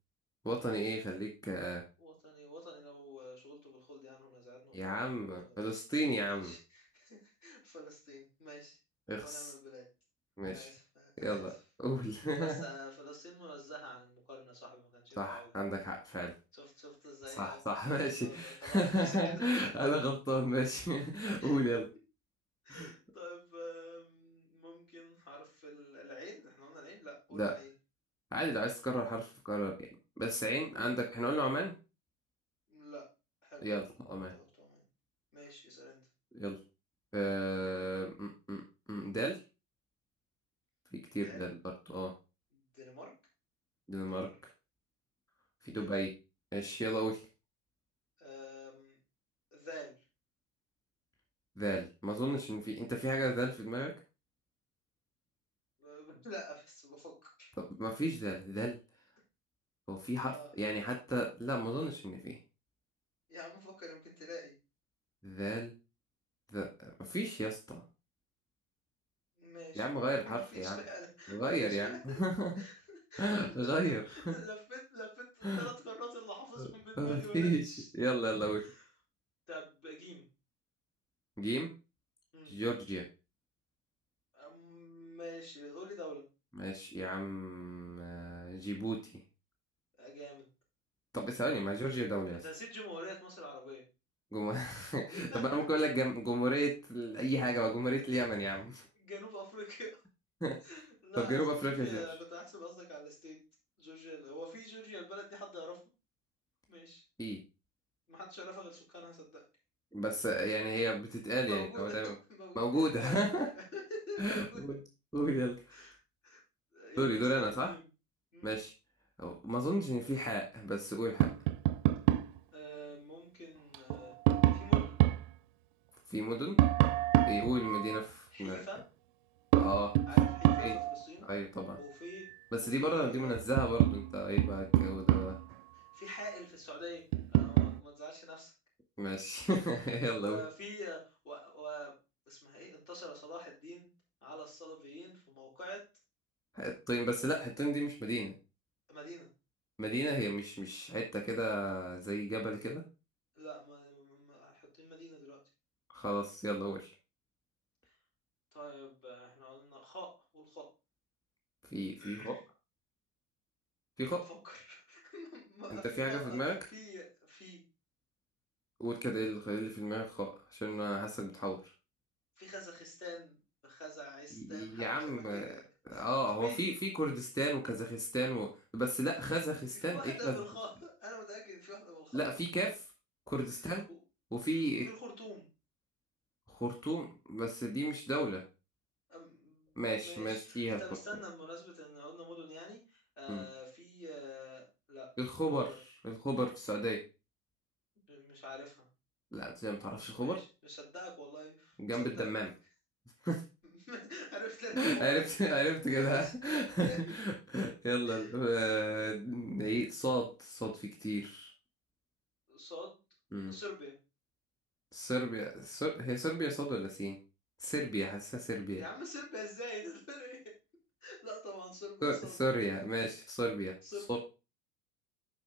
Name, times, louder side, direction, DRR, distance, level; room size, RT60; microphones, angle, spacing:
voice 1, 0.5-1.8 4.7-6.5 9.1-9.5 10.4-10.7 11.2-11.5 11.8-12.6 15.2-16.3 17.4-21.8 22.7-22.9 27.3-27.5 28.3-29.7 30.2-31.7 33.6-34.3 36.3-36.6 37.1-38.6 38.9-39.4 40.9-41.5 41.9-42.1 43.9-44.3 45.6-46.1 46.5-47.2 51.6-53.9 57.8-58.8 59.9-62.4 65.2-65.7 66.5-66.7 67.0-67.8 69.8-70.8 71.3-72.5 73.2-74.4 75.4-75.7 76.6-76.7 77.0-77.6 77.9-78.7 81.4-81.7 82.5-83.0 86.6-89.0 91.1-92.4 94.3-98.9 100.4-100.6 101.2-102.0 107.2-107.4 109.9-112.1 112.6-113.5 114.2-114.8 115.1-115.9 117.0-117.7 118.4-118.7 119.2-121.3 126.1-126.6 127.3-128.6 129.6-130.0 130.6-130.7 131.2-131.8 132.5-135.4 139.0-140.4 146.5-148.3 149.8-152.8 155.9-156.9 161.7-162.3 164.0-164.2 165.7-166.5 168.8-171.6 174.3-175.5 175.9-180.3 182.1-182.8 183.3-183.8 184.3-184.8 186.5-188.4 189.8-190.8 193.3-193.4 195.2-197.0 199.3-200.4 201.8-202.5 203.2-203.4 204.8-211.5 213.3-213.5 214.9-217.2 217.6-218.8 222.0-223.7 224.1-224.2, right 1 dB, 10° left, 2 dB, 1.9 m, -34 dB
voice 2, 2.0-5.8 6.2-8.8 9.1-9.8 10.5-11.5 12.3-15.5 16.5-17.6 17.9-19.9 21.4-21.8 22.6-27.7 30.7-31.0 32.7-33.1 33.4-33.7 34.3-34.8 35.3-36.0 41.2-41.5 42.7-43.1 44.1-44.3 45.7-46.0 48.2-49.0 49.5-49.9 55.8-57.5 60.2-60.5 63.3-64.5 69.4-72.2 72.6-77.9 78.6-78.8 79.5-80.2 82.3-82.5 84.3-86.2 90.0-90.5 91.4-91.6 92.4-93.8 95.0-95.6 98.1-98.2 99.0-100.0 100.6-103.4 103.8-105.8 106.7-107.0 108.1-109.4 111.5-114.6 115.7-115.9 116.2-116.4 116.7-117.8 118.3-118.6 122.5-124.1 124.5-125.0 127.4-127.7 128.3-128.8 130.1-131.3 131.8-132.2 132.6-133.4 135.7-137.0 137.3-138.5 140.2-141.9 142.3-143.9 144.2-145.8 148.9-149.3 153.4-155.4 158.5-160.7 162.0-162.4 164.1-167.6 172.4-175.6 175.9-176.1 176.4-176.6 179.9-182.2 183.6-184.0 184.6-185.5 189.1-195.1 195.5-195.8 198.1-198.8 199.9-202.3 203.6-205.2 205.6-207.1 208.1-208.3 212.5-213.0 213.5-213.9 218.7-220.4 221.0-223.0 223.8-224.2, equal, 65° left, -2 dB, 4.2 m, -47 dB
Tap, 121.2-122.4 123.7-125.3 126.6-128.0 129.5-131.0 132.9-133.0 133.3-135.5 137.1-137.8, right 15 dB, 40° right, 0.4 m, -28 dB
9.0 x 5.5 x 3.7 m, 0.28 s
figure-of-eight pair, 80°, 39 cm